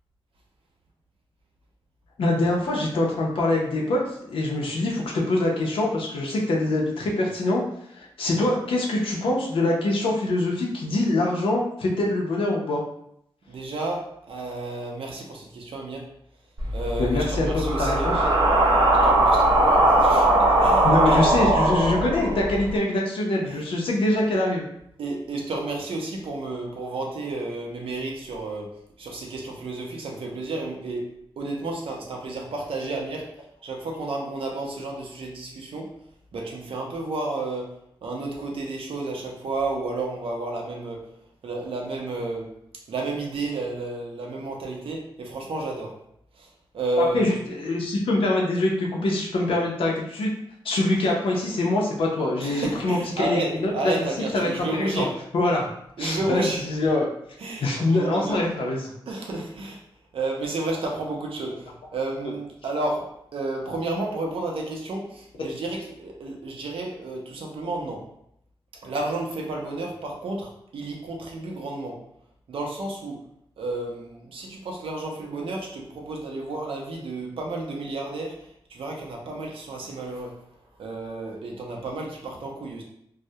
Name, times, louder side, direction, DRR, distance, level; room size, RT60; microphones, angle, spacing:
voice 1, 2.2-4.0 4.3-7.6 8.0-12.8 17.0-18.2 20.8-24.6 47.0-47.3 47.6-50.3 50.6-53.9 54.3-55.1 55.3-55.7 56.0-57.1 57.6-58.8, left 2 dB, 85° left, -2 dB, 0.5 m, -24 dB
voice 2, 13.5-16.1 16.7-18.2 19.0-21.5 23.4-23.6 25.0-35.9 36.3-41.1 41.4-42.5 42.9-46.0 46.3-46.5 46.7-47.3 52.4-55.2 56.0-56.6 57.4-58.4 59.0-59.8 60.1-68.1 68.8-72.0 72.5-73.2 73.6-80.4 80.8-82.8, right 2 dB, 85° right, -1 dB, 0.5 m, -31 dB
sound 1, 16.6-22.7, right 1 dB, 55° right, 0.7 m, -20 dB
2.2 x 2.0 x 2.7 m, 0.73 s
wide cardioid pair, 90°, 9 cm